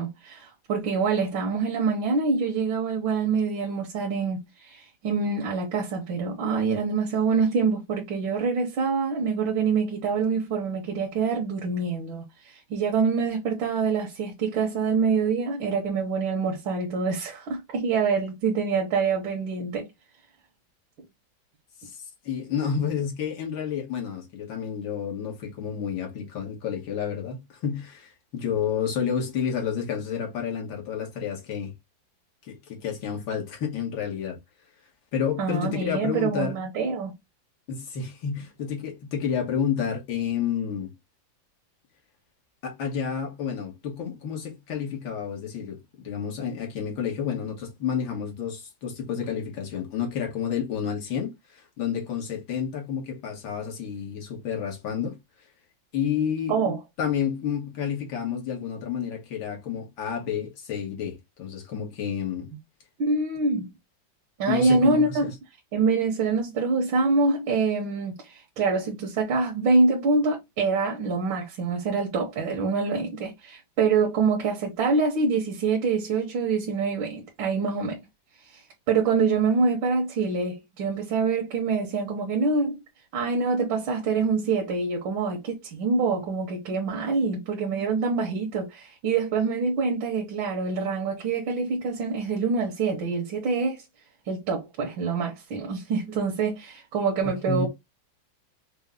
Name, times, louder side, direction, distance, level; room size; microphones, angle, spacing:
voice 1, 0.0-19.9 35.4-37.1 56.5-56.8 63.0-63.7 64.4-65.3 65.7-78.0 78.4-78.6 78.9-82.8 83.1-93.8 94.3-97.7, right 4 dB, 85° right, 1.7 m, -25 dB
voice 2, 22.3-31.7 32.5-34.4 35.1-36.6 37.7-40.9 42.6-55.2 55.9-56.6 57.0-62.5 64.5-65.3 97.2-97.7, left 7 dB, 85° left, 2.1 m, -30 dB
5.3 x 2.1 x 3.5 m
omnidirectional pair, 2.1 m